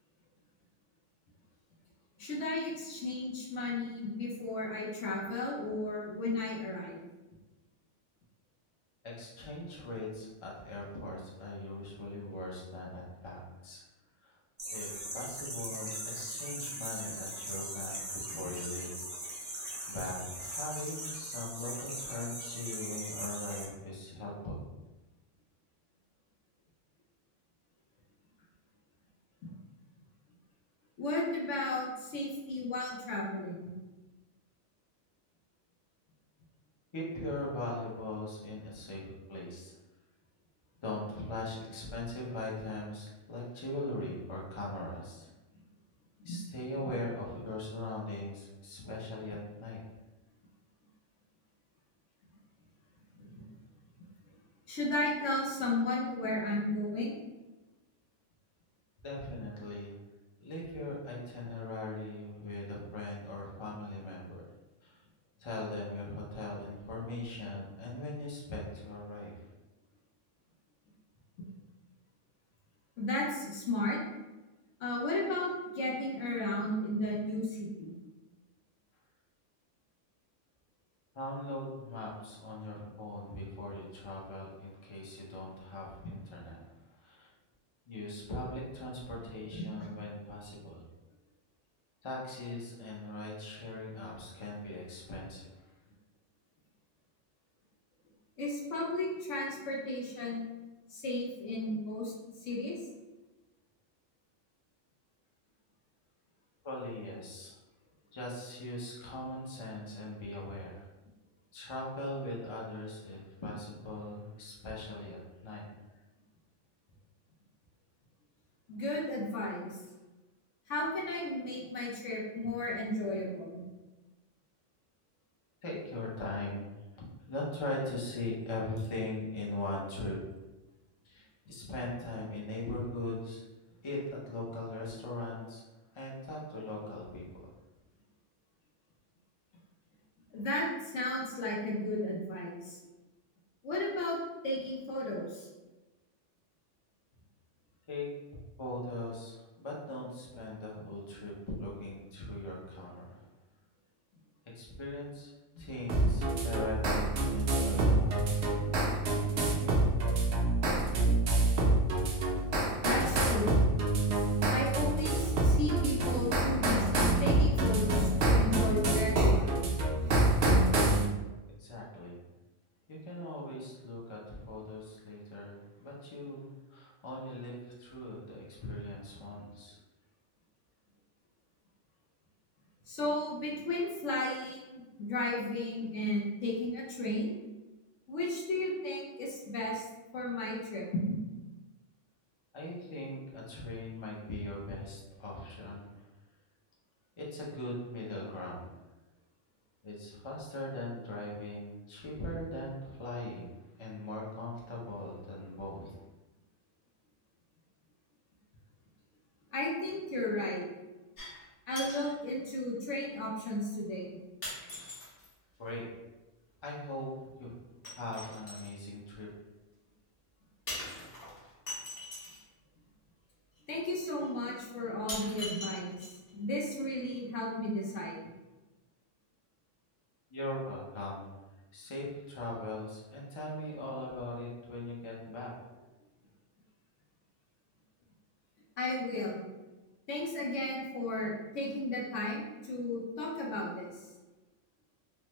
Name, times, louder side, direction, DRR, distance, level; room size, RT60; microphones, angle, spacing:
voice 1, 2.2-7.0 29.4-29.5 31.0-33.7 46.2-46.4 53.2-53.5 54.7-57.1 73.0-74.0 74.8-77.9 83.3-83.4 86.0-86.1 89.6-89.9 98.4-100.5 100.9-102.1 102.4-102.7 118.7-119.7 120.7-123.6 140.3-142.8 143.6-144.2 144.4-145.5 162.8-163.5 164.5-169.7 182.9-187.3 188.1-189.9 190.1-191.1 209.5-210.6 211.7-214.1 223.7-226.0 226.3-228.2 238.8-239.4 240.1-243.9, left 1 dB, 80° left, -3 dB, 1.1 m, -34 dB
voice 2, 9.0-13.8 14.2-14.3 14.7-18.9 19.4-24.6 36.9-39.7 40.8-45.3 46.2-49.8 59.0-60.0 60.4-64.4 64.8-65.0 65.4-69.4 81.1-86.6 87.0-87.3 87.9-90.9 92.0-95.5 106.6-107.6 108.1-110.8 111.5-115.7 125.6-126.7 127.0-130.2 131.0-133.4 133.8-134.0 134.3-135.6 135.9-137.2 147.9-148.1 148.6-151.3 151.6-153.2 154.5-158.3 171.6-172.2 172.9-179.7 192.5-195.9 197.2-198.7 199.8-205.9 215.6-215.9 216.6-217.1 217.4-217.5 218.0-219.3 230.3-231.3 231.7-235.5, left 2 dB, 35° left, -4 dB, 0.5 m, -40 dB
sound 1, 14.6-23.7, right 1 dB, 25° right, 0.4 m, -40 dB
sound 2, 155.9-171.1, right 1 dB, 65° right, 0.8 m, -27 dB
sound 3, 211.2-211.5 211.7-212.2 213.1-213.2 214.4-215.3 217.8-218.7 220.7-222.4 223.6-223.7 224.2-224.3 225.1-226.3 226.7-226.8, left 1 dB, 50° left, 1.0 m, -42 dB
3.3 x 2.0 x 3.0 m, 1.1 s
omnidirectional pair, 1.3 m